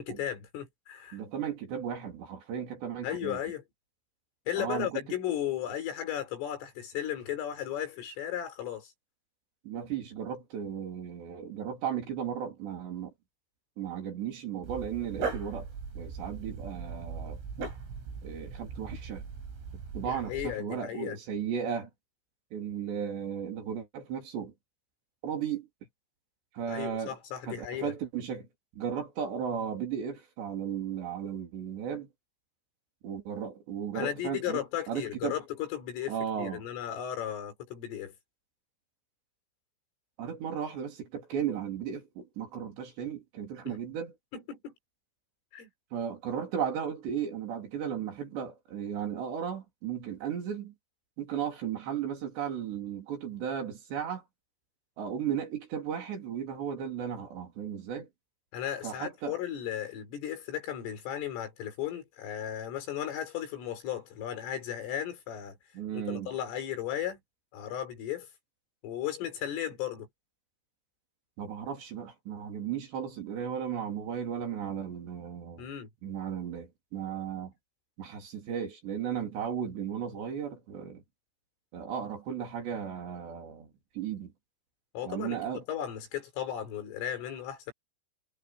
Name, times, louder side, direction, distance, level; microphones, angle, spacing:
voice 1, 0.0-1.2 3.0-3.6 4.5-8.9 20.0-21.2 26.7-27.9 33.9-38.1 43.7-43.8 44.3-44.7 45.5-45.7 58.5-65.6 65.9-67.2 67.5-68.3 68.8-70.1 75.6-75.9 84.9-85.4 85.7-87.7, left 10 dB, 80° left, 6.9 m, -35 dB
voice 2, 1.1-3.4 4.6-5.0 9.7-13.1 13.8-15.7 16.0-17.4 18.2-19.2 19.9-21.9 22.5-24.5 25.2-25.7 26.5-27.2 27.4-28.5 28.7-32.1 33.0-35.4 36.1-36.6 40.2-44.1 45.9-50.7 51.2-54.2 55.0-58.1 58.8-59.4 65.7-66.3 71.4-75.7 76.0-77.5 78.0-81.0 81.7-84.3 85.0-85.6, right 8 dB, 60° right, 5.8 m, -35 dB
Dog, 14.6-20.6, right 5 dB, 80° right, 8.7 m, -39 dB
omnidirectional pair, 5.8 m